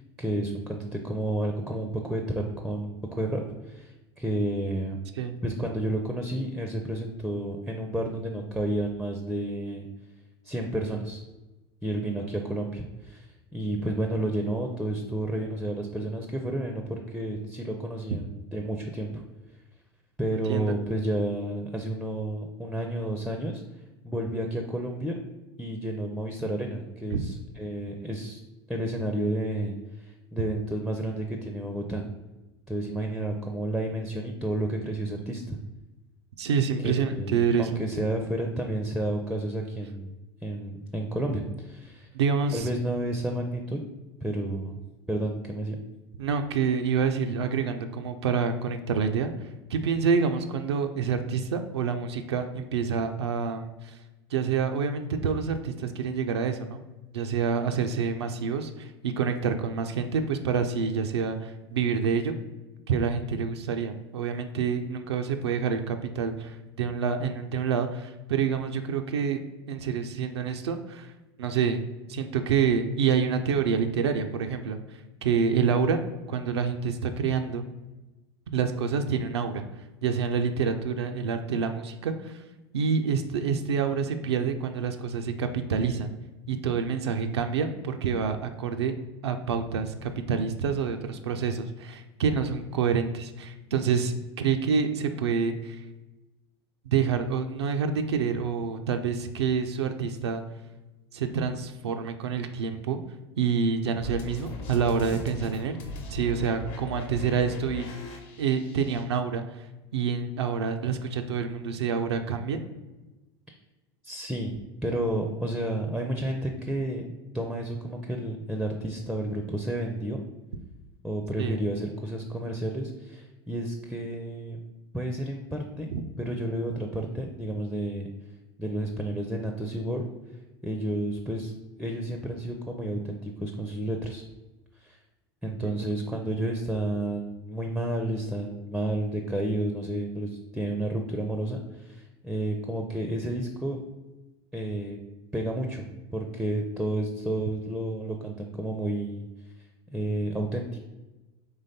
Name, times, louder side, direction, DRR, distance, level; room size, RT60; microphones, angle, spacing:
voice 1, 0.0-5.0 5.4-9.9 10.4-11.2 11.8-13.3 13.5-19.2 20.2-23.6 24.0-25.2 25.6-28.4 28.7-32.1 32.7-35.6 36.8-40.1 40.4-42.1 42.5-43.8 44.2-44.8 45.1-45.8 114.0-114.5 114.8-120.2 121.0-124.6 124.9-128.1 128.6-130.1 130.6-131.5 131.8-134.2 134.8-135.0 135.4-143.8 144.5-145.0 145.3-149.3 149.9-150.7, right 1 dB, ahead, 3 dB, 0.4 m, -31 dB
voice 2, 20.3-20.8 27.1-27.2 36.4-37.8 42.1-42.7 46.2-54.0 54.3-56.8 57.1-62.4 62.9-69.4 69.7-71.1 71.4-71.8 72.1-74.8 75.2-76.0 76.3-77.7 78.5-79.6 80.0-82.4 82.7-86.1 86.5-88.9 89.2-95.8 96.8-100.4 101.1-103.0 103.4-105.8 106.1-107.9 108.4-109.6 109.9-112.6 121.4-121.6 125.9-126.0 135.4-135.7, right 6 dB, 75° right, 6 dB, 0.4 m, -27 dB
sound 1, 104.0-109.0, left 3 dB, 50° left, 0.9 m, -40 dB
3.9 x 3.1 x 4.0 m, 1.1 s
figure-of-eight pair, 80°, 14 cm